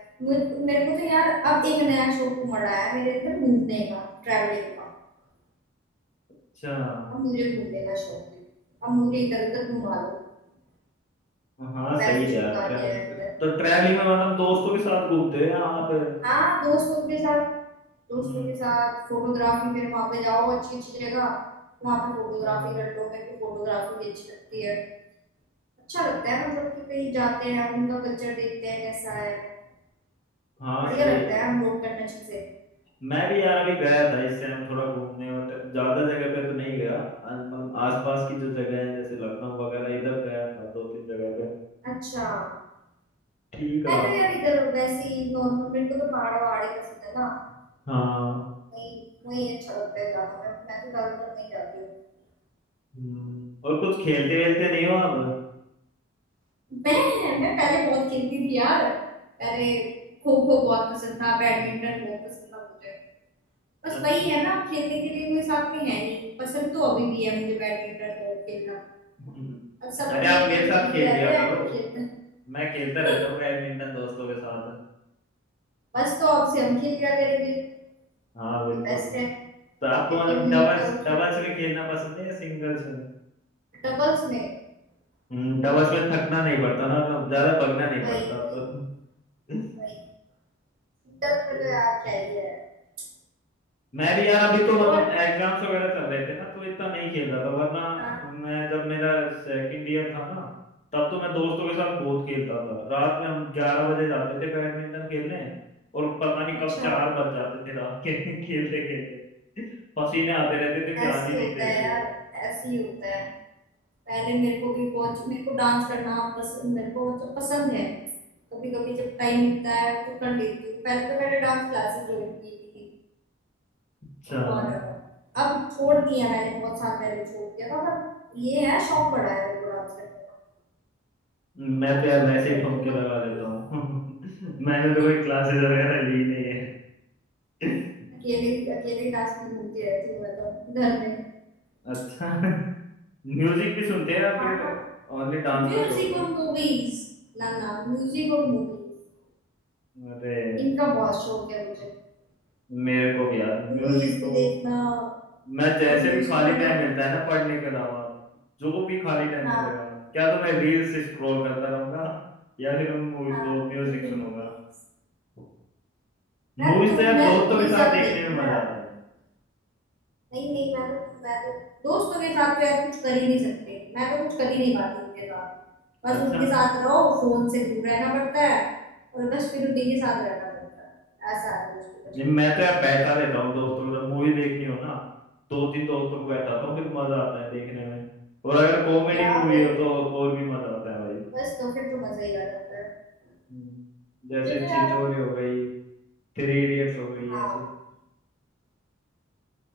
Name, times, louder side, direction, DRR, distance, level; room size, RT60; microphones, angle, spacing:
voice 1, 0.2-4.9 7.1-8.2 8.8-10.1 12.0-13.3 16.2-17.4 18.1-21.4 21.8-24.1 24.5-24.8 25.9-29.5 30.8-32.4 41.8-42.5 43.9-47.3 48.7-49.0 49.2-51.9 56.8-58.9 59.4-59.9 60.2-62.2 62.5-62.9 63.8-68.8 69.8-72.0 73.0-73.3 75.9-77.6 78.8-79.3 80.3-81.6 83.8-84.5 88.0-88.6 89.8-89.9 91.2-92.6 94.8-95.0 98.0-98.2 106.8-107.0 111.0-113.3 114.1-117.9 118.5-122.8 124.5-124.9 125.3-128.0 128.3-129.8 130.1-130.3 131.9-132.0 132.5-132.6 138.2-141.2 144.4-144.8 145.5-147.0 147.3-148.9 150.6-151.9 153.7-155.1 155.9-156.7 159.4-159.7 163.3-163.6 163.8-164.5 166.6-168.7 170.3-171.6 171.8-175.4 176.0-178.6 179.1-180.9 181.2-181.8 189.1-189.8 191.3-192.9 194.6-195.0 197.2-197.6, right 1 dB, 45° right, -4 dB, 0.9 m, -26 dB
voice 2, 6.6-7.1 11.6-16.2 18.2-18.6 22.4-22.8 30.6-31.4 33.0-41.5 43.6-44.1 47.9-48.4 52.9-55.3 63.9-64.0 69.2-69.6 70.1-71.7 72.5-74.7 78.3-79.1 79.8-83.0 85.3-88.8 89.5-89.6 91.5-91.7 93.9-100.5 100.9-105.5 105.9-109.2 109.6-109.7 110.0-112.0 124.3-124.7 131.6-134.0 134.2-136.7 137.6-137.8 141.8-142.6 143.2-144.7 145.1-146.2 150.0-150.6 152.7-154.4 155.5-158.1 158.6-162.2 162.6-164.5 166.6-168.9 176.1-176.5 182.1-185.0 185.5-188.0 188.4-191.2 193.5-193.8 194.2-195.7 196.4-197.6, equal, 35° left, -4 dB, 0.8 m, -25 dB
3.6 x 2.3 x 2.9 m, 0.83 s
head